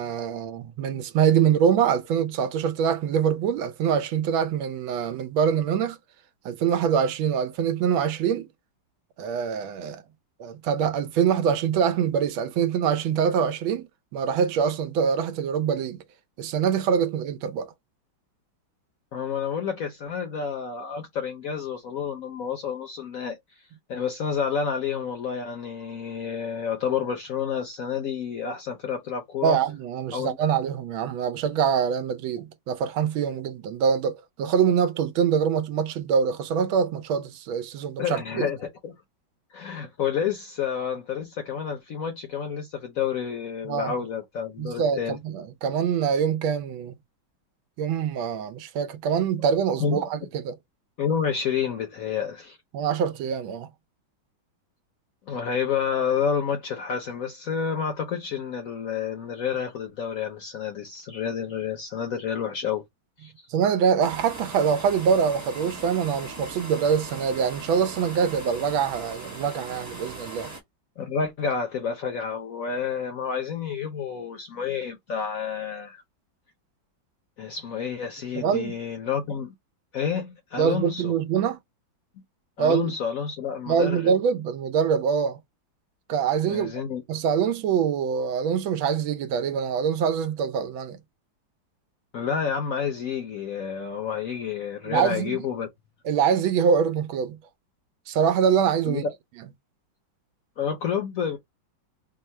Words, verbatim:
من اسمها إيه دي، من روما. ألفين وتسعتاشر طلعت من ليفربول. ألفين وعشرين طلعت من آه، من بايرن ميونخ. ألفين وواحد وعشرين و2022 آه، بتاع ده ألفين وواحد وعشرين طلعت من باريس. ألفين واتنين وعشرين تلاتة وعشرين ما راحتش اصلا، ط- راحت اليوروبا ليج. السنه دي خرجت من الانتر بقى. هو انا بقول لك السنه ده اكتر انجاز وصلوا له ان هم وصلوا نص النهائي يعني. بس انا زعلان عليهم والله يعني. يعتبر برشلونه السنه دي احسن فرقه بتلعب لا يا كوره. عم انا مش او زعلان عليهم يا عم، انا بشجع ريال مدريد، ده فرحان فيهم جدا. ده ده ده خدوا منها بطولتين، ده غير ماتش ماتش الدوري خسرها ثلاث ماتشات الس- السيزون ده، مش عارف ليه. ولسه انت لسه كمان في ماتش كمان لسه في الدوري، اه العوده بتاع الدور لسه الثاني. كم- كمان يوم كام؟ يوم آه، مش فاكر، كمان تقريبا اسبوع حاجه كده. يوم عشرين بتهيألي. كمان عشر ايام اه. وهيبقى ده الماتش الحاسم. بس ما اعتقدش ان ال... ان الريال هياخد الدوري يعني السنه دي. الريال السنه دي الريال وحش قوي. زمان الريال حتى خ- لو خد الدوري او ما خدوش، فاهم، انا مش مبسوط بالريال السنه دي يعني. ان شاء الله السنه الجايه تبقى الرجعه، الرجعه يعني باذن الله. الرجعة هتبقى فجعة. وما هو عايزين يجيبوا اسمه ايه بتاع، اسمه ايه يا تمام. سيدي اللي هو كان، ايه، ده سبورتنج الونسو. لشبونه. اه الونسو الونسو لا اه المدرب. المدرب المدرب اه. كان عايزين يجيب- عايزين. بس الونسو، الونسو مش عايز يجي تقريبا، الونسو عايز يفضل في المانيا. لا يا عم عايز يجي. هو هيجي اللي الريال عايز يجي، هيجيبه بس. اللي عايز يجي هو ايرجن كلوب. الصراحه ده اللي انا عايزه لا، يجي يعني. هو كلوب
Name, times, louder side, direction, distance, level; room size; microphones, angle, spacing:
voice 1, 0.0-6.0 6.4-8.5 9.2-10.0 10.4-13.9 14.1-16.0 16.4-17.7 29.4-38.4 43.6-43.9 44.6-47.0 47.8-50.6 52.7-53.7 63.5-70.5 78.3-78.8 80.6-81.6 82.6-82.9 83.7-85.4 86.1-86.7 87.1-91.0 94.8-95.4 96.0-97.4 98.1-99.1, right 7 dB, 85° right, 1.5 m, -24 dB
voice 2, 19.1-23.4 23.9-29.6 30.1-30.4 38.0-38.9 39.5-45.2 49.8-50.0 51.0-52.6 55.3-62.8 63.2-63.5 71.0-76.0 77.4-79.5 79.9-81.1 82.6-84.1 86.5-87.0 92.1-95.7 98.9-99.1 100.6-101.4, left 7 dB, 60° left, 0.9 m, -29 dB
sound 1, 64.0-70.6, right 2 dB, 15° right, 0.7 m, -40 dB
3.6 x 2.1 x 4.2 m
omnidirectional pair, 2.1 m